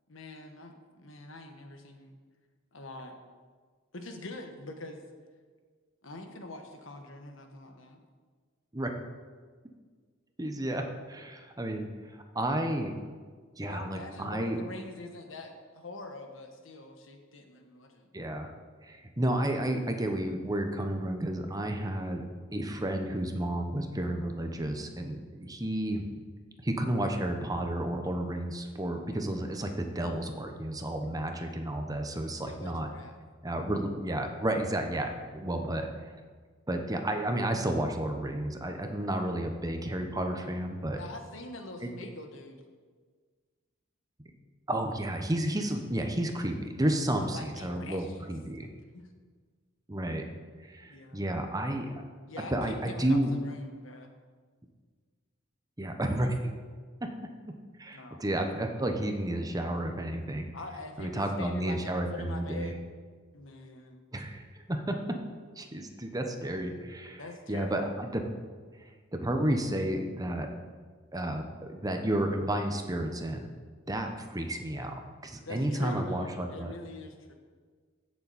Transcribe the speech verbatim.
Man, I'm, man, I ain't never seen a lot, which is good because I ain't finna watch The Conjuring or nothing like that. Right. He's yeah. I mean, I yeah, like, Imagine Lord of the I Rings isn't that horror, but still, she didn't let me watch it. Yeah. No, I I I get where you where you're coming from 'cause I had a friend whose mom was very religious, and he he couldn't watch Harry Potter or Lord of the Rings for because it was it's like the devil's work, you know, it's all magic and all that, so it's, like, Oh, that's not, wrong. uh, rel yeah, right, exact yeah, well put. But, yeah, I I mean, I still watch Lord of the Rings. I I'm not really a big Harry Potter fan, but Now I seen the little it Smeagol dude. Oh, yeah, he's he's yeah, he's creepy. There's some Like, scenes that are a little Tarantulous. creepy. Right. Yeah. Yeah, I Yeah, I but I kicked I him across the do room, bruh. Yeah, right. Dude, I I feel like he needs a shower, if anything. I if I he mean, was talk about standing needing a right now in shower at front the of end my of the day. bed, man. Jeez, dude, that's scary. That's Yeah, but terrifying. the the part where you say that, uh, that you're inviting spirits in, that freaks me out 'cause That's anytime true, I've though. watched like It a really is true.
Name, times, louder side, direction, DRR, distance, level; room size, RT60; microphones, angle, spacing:
voice 1, 0.1-2.1 2.7-3.2 3.9-5.0 6.0-8.0 13.6-18.1 32.4-33.2 40.9-42.6 47.1-48.3 48.6-49.1 50.8-51.2 52.3-54.1 57.9-58.3 60.5-62.8 63.3-64.0 67.2-68.0 75.4-77.3, left 2 dB, 75° left, 5 dB, 1.3 m, -44 dB
voice 2, 10.4-11.9 12.3-12.9 13.6-14.6 18.1-18.5 18.8-22.2 22.5-26.0 26.6-32.9 33.4-35.9 36.7-41.0 41.8-42.1 44.7-48.7 49.9-50.2 50.6-51.9 52.5-53.3 55.8-56.5 57.0-57.1 57.8-60.5 61.0-62.7 64.1-64.4 64.7-65.2 65.6-67.2 67.5-68.2 69.2-70.5 71.1-73.5 73.9-74.9 75.2-76.7, right 1 dB, 20° right, 4 dB, 0.9 m, -31 dB
15.5 x 7.0 x 4.2 m, 1.5 s
head